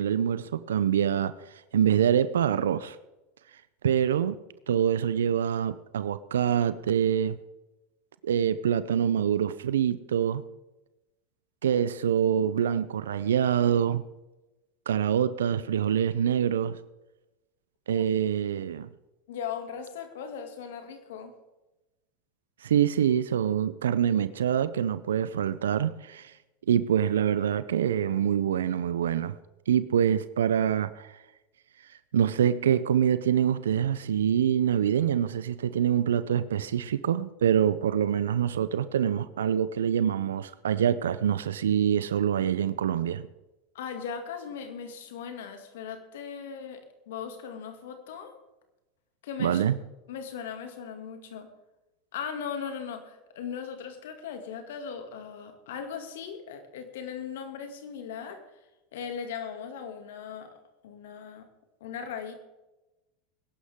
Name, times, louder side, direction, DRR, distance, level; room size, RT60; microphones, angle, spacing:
voice 1, 0.0-1.3 1.7-3.0 3.8-4.3 4.7-7.4 8.2-10.4 11.6-14.0 14.9-16.8 17.9-18.9 22.6-26.3 26.7-29.3 29.7-31.1 32.1-43.2 49.4-49.8, right 9 dB, 80° right, 15 dB, 0.6 m, -25 dB
voice 2, 19.3-21.4 43.7-48.4 49.2-49.6 50.1-51.5 52.1-58.4 58.9-60.6 60.8-61.5 61.8-62.3, left 7 dB, 70° left, 6 dB, 2.4 m, -38 dB
21.0 x 11.5 x 3.7 m, 1.0 s
hypercardioid pair, 90°, 0 cm